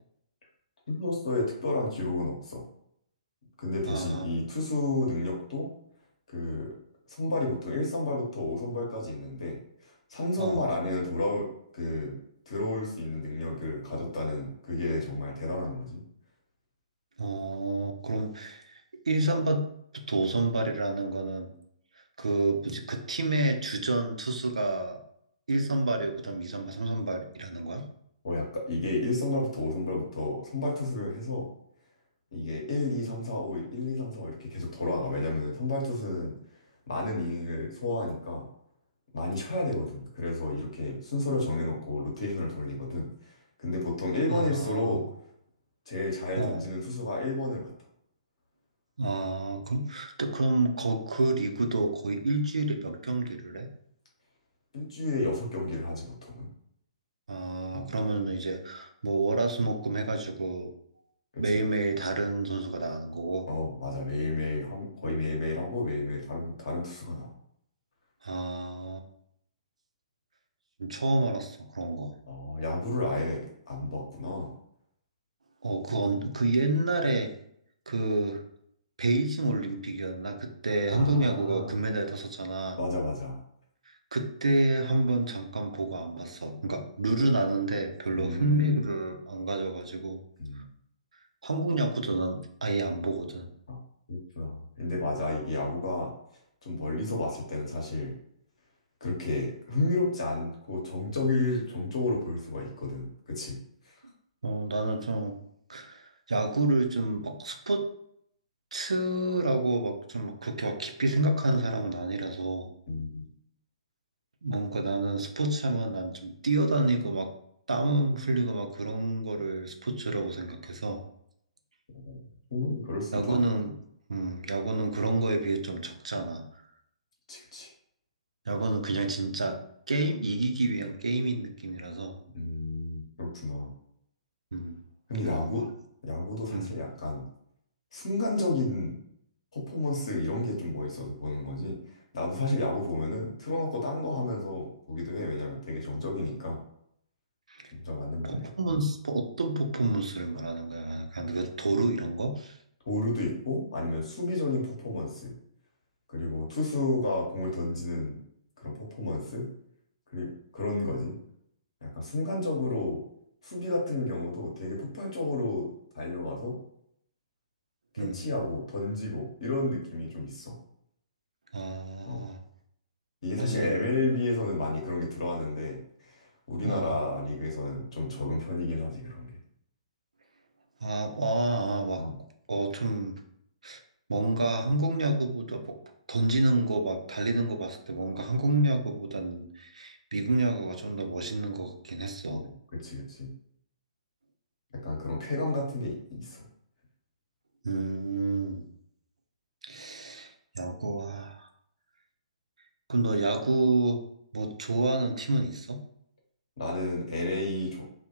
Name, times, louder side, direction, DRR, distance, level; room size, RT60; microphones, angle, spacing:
voice 1, 0.9-2.6 3.6-5.7 6.3-6.7 7.2-9.6 10.1-11.5 11.7-12.2 12.5-16.0 28.2-31.5 32.3-36.3 36.9-38.4 39.1-43.1 43.6-45.0 45.9-47.7 49.6-49.7 54.7-56.5 57.7-57.9 61.3-61.4 63.5-67.3 72.3-74.5 80.9-81.7 82.8-83.4 88.1-88.8 90.4-90.6 93.7-93.8 94.1-96.1 96.6-98.1 99.0-103.6 112.9-113.3 122.1-122.2 122.5-123.4 127.3-127.7 132.3-133.7 135.1-135.6 136.0-137.2 137.9-138.9 139.5-141.7 142.1-146.6 147.8-148.4 148.7-148.8 152.9-155.3 156.1-158.2 158.6-159.4 160.1-160.3 160.5-161.1 161.8-163.0 163.4-165.7 165.9-166.6 167.9-170.6 172.0-172.2 173.2-175.8 176.2-179.4 182.0-182.1 192.3-192.5 192.8-193.3 194.8-196.4 206.6-207.8, left 2 dB, 65° left, -2 dB, 0.9 m, -31 dB
voice 2, 3.9-4.4 10.4-10.6 17.2-19.7 19.9-21.5 22.2-25.0 25.5-27.9 44.3-45.0 46.4-46.6 49.0-53.7 57.3-60.7 61.4-63.5 68.2-69.0 70.8-72.1 75.6-77.3 77.9-78.4 79.0-82.8 84.1-90.2 91.4-93.5 104.4-105.4 105.7-107.9 108.7-112.7 114.4-117.3 117.7-121.0 123.1-123.7 124.1-126.5 128.5-129.6 129.9-132.2 134.5-134.8 135.3-135.7 136.5-136.7 147.5-147.6 148.2-152.5 168.0-168.2 171.5-172.4 173.4-173.8 176.6-176.9 180.8-182.0 182.5-183.2 183.6-183.8 184.1-185.8 186.1-192.5 197.6-198.6 199.6-200.3 200.5-201.5 202.9-204.0 204.3-205.8, right 2 dB, 75° right, 5 dB, 0.4 m, -29 dB
2.2 x 2.0 x 2.9 m, 0.71 s
figure-of-eight pair, 125°, 4 cm